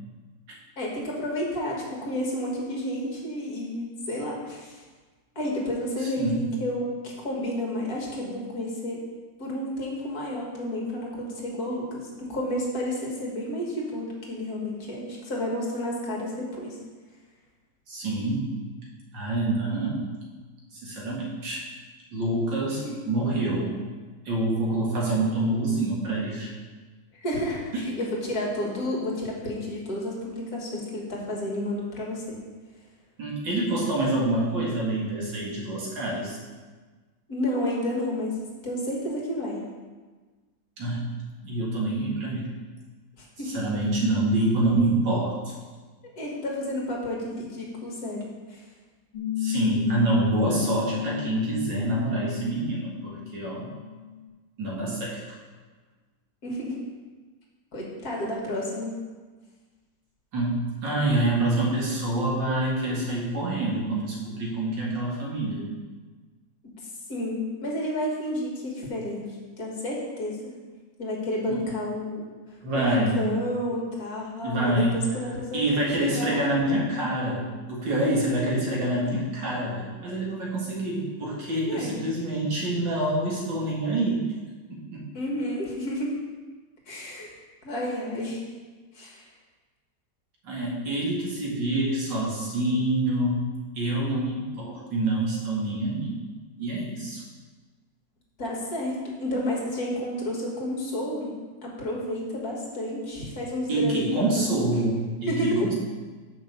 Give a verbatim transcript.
É, tem que aproveitar, tipo, conhecer um monte de gente e sei lá. Aí depois você vê que, que, Sim. eu, que combina mais. Acho que é bom conhecer por um tempo maior também, pra não acontecer igual o Lucas. No começo parecia ser bem mais de boa do que ele realmente é. Acho que você vai mostrando as caras depois. Sim. Ai, não. Sinceramente. Lucas morreu. Eu vou fazer um túmulozinho pra ele. Eu vou tirar todo, vou tirar print de todas as publicações que ele tá fazendo e mando pra você. Hum, Ele postou mais alguma coisa além dessa aí de duas caras? Não, ainda não, mas tenho certeza que vai. Ai, e eu tô nem aí pra ele. Sinceramente, não ligo, não me importo. Ele tá fazendo papel de ridículo, sério. Sim, ah não, boa sorte pra quem quiser namorar esse menino, porque ó, não dá certo. Coitada da próxima. Hum. Ai, ai, a próxima pessoa vai querer sair correndo quando descobrir como que é aquela família. Sim, mas ele vai fingir que é diferente, tenho certeza. Ele vai querer bancar o, o Vai, ricão e tal, e vai. depois quando a pessoa E vai querer esfregar na chegar. minha cara. O pior é isso, ele vai querer esfregar na minha cara, velho. Mas ele não vai conseguir, porque eu É. simplesmente não estou nem aí. Uhum. Ai, ai. É, ele que se vire sozinho, eu não me importo e não estou nem aí. E é isso. Tá certo. Ainda mais que você já encontrou seu consolo. Aproveita bastante. Faz uns E que exames. consolo! E que consolo!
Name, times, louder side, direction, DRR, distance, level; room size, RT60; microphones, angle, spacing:
voice 1, 0.8-4.8 5.4-9.0 9.4-16.8 22.8-22.9 27.1-32.4 37.3-38.4 38.6-39.7 43.2-43.6 46.0-48.6 56.4-56.7 57.7-58.9 67.1-70.5 71.0-72.2 72.7-75.6 76.0-76.4 81.7-81.9 85.1-86.1 86.9-87.3 87.6-88.4 88.9-89.3 98.4-101.3 101.6-104.6 105.3-105.7, left 1 dB, 55° left, -3 dB, 2.0 m, -31 dB
voice 2, 17.9-18.5 19.1-20.1 20.7-21.6 22.1-23.8 24.3-26.5 27.7-27.9 33.2-36.4 40.8-41.0 41.4-42.5 43.4-45.3 49.4-53.7 54.6-55.2 60.3-65.7 71.5-71.6 72.6-73.2 74.4-75.0 75.5-84.2 84.7-85.0 90.4-93.4 93.8-96.2 96.6-97.2 103.7-105.7, right 2 dB, 90° right, -4 dB, 2.4 m, -26 dB
Piano, 49.1-54.3, left 10 dB, 30° left, 1.4 m, -32 dB
5.9 x 5.0 x 6.6 m, 1.4 s
omnidirectional pair, 1.9 m